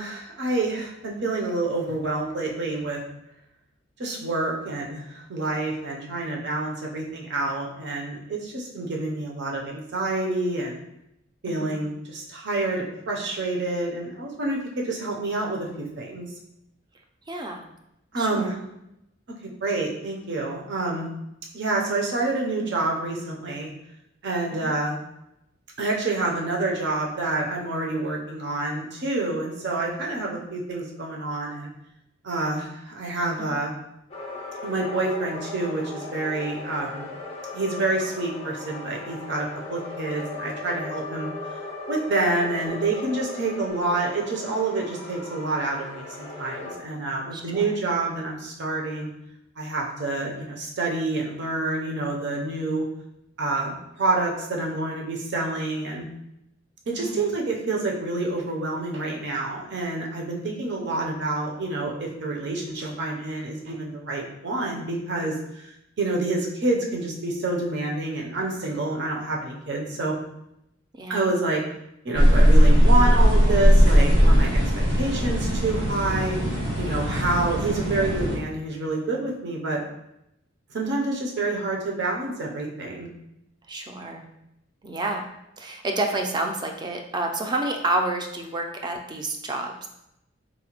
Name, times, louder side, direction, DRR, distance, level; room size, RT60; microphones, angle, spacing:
voice 1, 0.0-3.0 4.0-10.8 11.4-16.3 18.1-18.6 19.6-21.1 21.5-23.7 24.2-25.0 25.8-31.7 32.2-33.7 34.6-37.1 37.5-41.3 41.9-49.1 49.6-52.9 53.4-56.1 56.9-65.3 65.6-65.7 66.0-70.2 71.1-71.6 72.0-74.6 75.0-76.4 76.8-79.8 80.7-83.1, right 2 dB, 65° right, -1 dB, 0.6 m, -28 dB
voice 2, 11.5-11.8 17.3-17.6 18.2-18.5 24.5-24.7 33.4-33.6 47.3-47.7 57.0-57.4 71.0-71.3 83.7-84.3 84.8-85.2 85.6-89.9, right 2 dB, 25° right, 3 dB, 0.4 m, -29 dB
sound 1, 34.1-46.8, left 2 dB, 35° left, 0.5 m, -37 dB
sound 2, 72.1-78.4, equal, 85° right, 1.4 m, -18 dB
3.9 x 2.1 x 2.9 m, 0.84 s
head